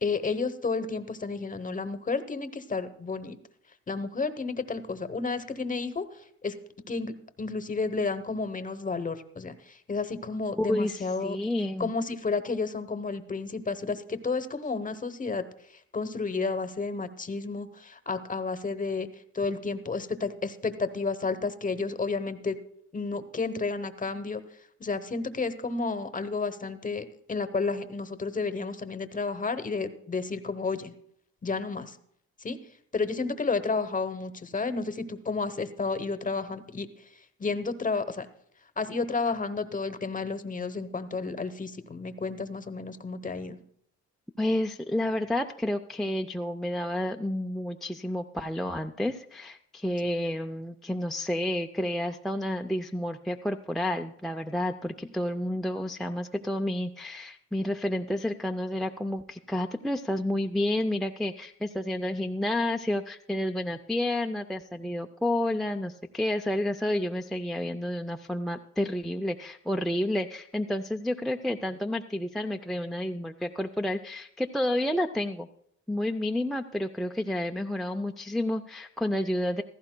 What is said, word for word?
eh, ellos todo el tiempo están diciendo, no, la mujer tiene que estar bonita, la mujer tiene que tal cosa. Una vez que tiene hijo, es que in- inclusive le dan como menos valor, o sea, es así como Uy, demasiado, sí. como si fuera que ellos son como el príncipe azul, así que todo es como una sociedad construida a base de machismo, a, a base de todo el tiempo expecta- expectativas altas que ellos obviamente no, que entregan a cambio. O sea, siento que es como algo bastante en la cual la gen- nosotros deberíamos también de trabajar y de decir como, oye, ya no más, ¿sí? Pero yo siento que lo he trabajado mucho, ¿sabes? No sé si tú cómo has estado ido trabajando, y, yendo, traba- o sea, has ido trabajando todo el tema de los miedos en cuanto al, al físico. ¿Me cuentas más o menos cómo te ha ido? Pues la verdad creo que yo me daba muchísimo palo antes, que, mm, que no sé, creé hasta una dismorfia corporal, la verdad, porque todo el mundo, o sea, más que todo mi mis referentes cercanos era como que, Kate, pero estás muy bien, mira que estás haciendo el gimnasio, tienes buena pierna, te ha salido cola, no sé qué, has adelgazado y yo me seguía viendo de una forma terrible, horrible. Entonces yo creo que de tanto martirizar me creé una dismorfia corporal que todavía la tengo, muy mínima, pero creo que ya he mejorado muchísimo con ayuda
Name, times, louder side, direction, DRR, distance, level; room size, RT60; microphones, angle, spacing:
voice 1, 0.0-3.4 3.9-6.5 6.9-11.4 11.8-15.4 15.9-19.1 19.3-22.6 22.9-24.4 24.8-30.9 31.4-32.0 32.4-32.6 32.9-36.9 37.4-38.3 38.8-43.6, left 4 dB, 25° left, 11 dB, 0.9 m, -31 dB
voice 2, 10.6-11.9 44.4-75.5 75.9-79.6, left 1 dB, ahead, 3 dB, 0.4 m, -30 dB
16.5 x 14.5 x 2.2 m, 0.71 s
cardioid pair, 90°, 30 cm